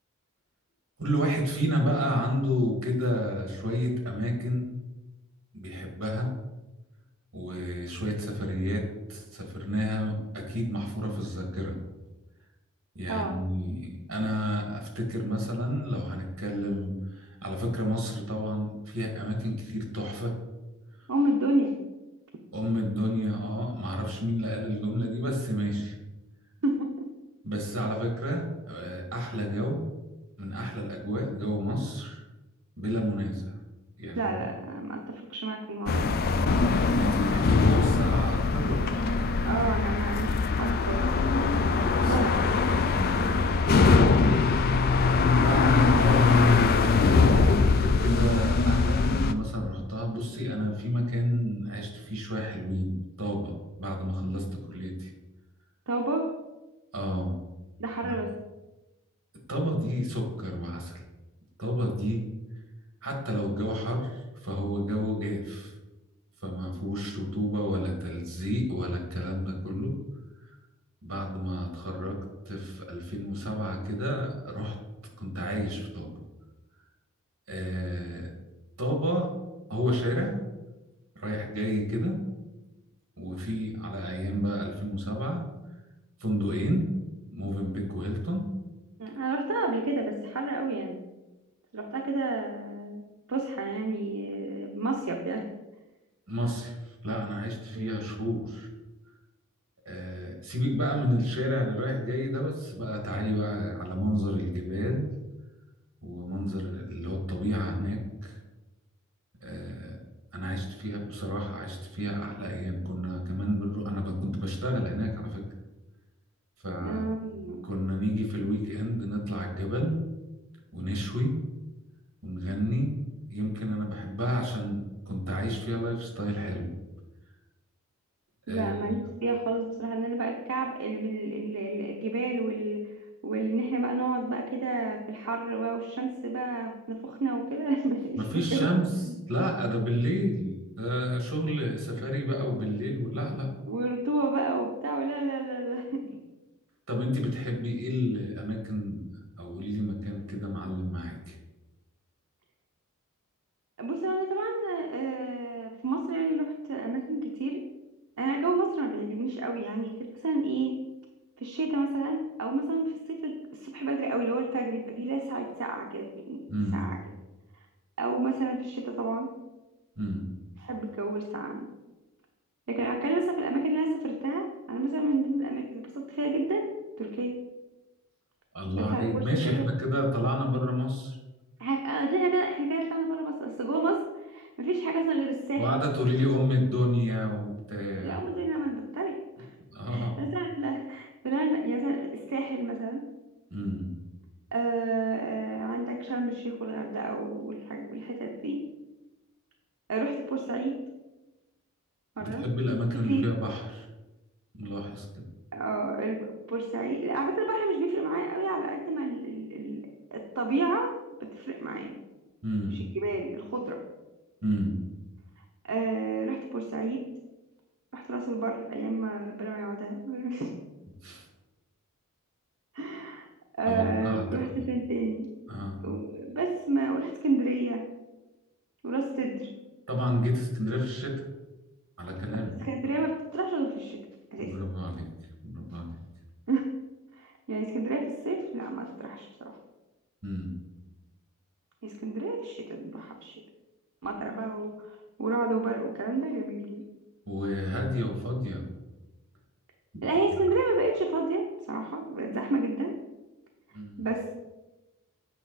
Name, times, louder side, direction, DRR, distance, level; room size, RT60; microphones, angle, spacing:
voice 1, 1.0-4.8 5.5-6.3 7.3-8.8 9.1-11.8 13.0-20.4 22.5-25.9 27.4-29.9 30.4-32.2 32.8-33.6 34.0-34.3 37.0-39.3 41.7-42.2 42.9-43.4 45.4-46.7 47.1-55.1 56.9-57.4 58.0-58.2 59.5-61.0 61.6-62.2 63.0-65.7 66.4-69.9 71.0-72.2 72.5-74.8 75.2-76.1 77.5-78.3 78.8-79.3 79.7-80.4 81.2-82.2 83.2-85.4 86.2-86.9 87.3-88.5 96.3-96.8 97.0-98.7 99.9-105.1 106.0-108.4 109.4-110.0 110.3-115.4 116.6-117.0 117.6-120.0 120.7-121.3 122.2-122.9 123.3-124.8 125.1-126.7 128.5-128.8 138.2-138.9 139.3-143.5 146.9-149.0 149.4-151.4 166.5-166.8 170.0-170.3 178.5-181.2 185.6-188.2 189.7-190.2 193.5-193.9 202.2-203.9 204.5-205.1 212.4-212.8 214.4-214.8 221.0-221.3 223.7-224.2 225.5-225.8 229.9-231.3 232.0-232.6 234.4-235.1 235.4-236.0 240.2-240.5 247.3-248.6 249.9-250.0 253.7-254.0, equal, 65° right, 2 dB, 2.0 m, -30 dB
voice 2, 13.1-13.4 21.1-21.7 26.6-27.1 34.1-36.2 39.4-41.1 42.1-42.3 55.9-56.3 57.8-58.3 89.0-91.1 91.7-95.5 97.7-97.9 116.8-117.6 128.5-138.7 139.0-139.2 143.7-146.2 153.8-157.6 158.2-160.7 161.4-166.4 166.7-167.0 168.0-169.3 170.6-171.7 172.7-176.7 177.0-177.3 178.8-179.7 181.6-185.8 188.0-189.6 189.9-193.0 194.5-198.6 199.9-200.8 202.2-202.4 203.1-203.3 205.5-209.8 210.1-210.9 211.2-211.9 212.7-213.8 215.6-217.1 217.9-220.6 222.7-223.3 223.6-225.3 225.8-227.8 228.8-229.5 232.3-234.0 234.3-234.5 236.5-236.7 237.2-239.6 241.8-243.4 244.0-246.8 250.0-252.9 254.0-254.3, right 2 dB, 80° right, 2 dB, 0.8 m, -30 dB
sound 1, 35.9-49.3, left 4 dB, 40° left, 0.4 m, -22 dB
8.2 x 6.1 x 4.1 m, 1.0 s
head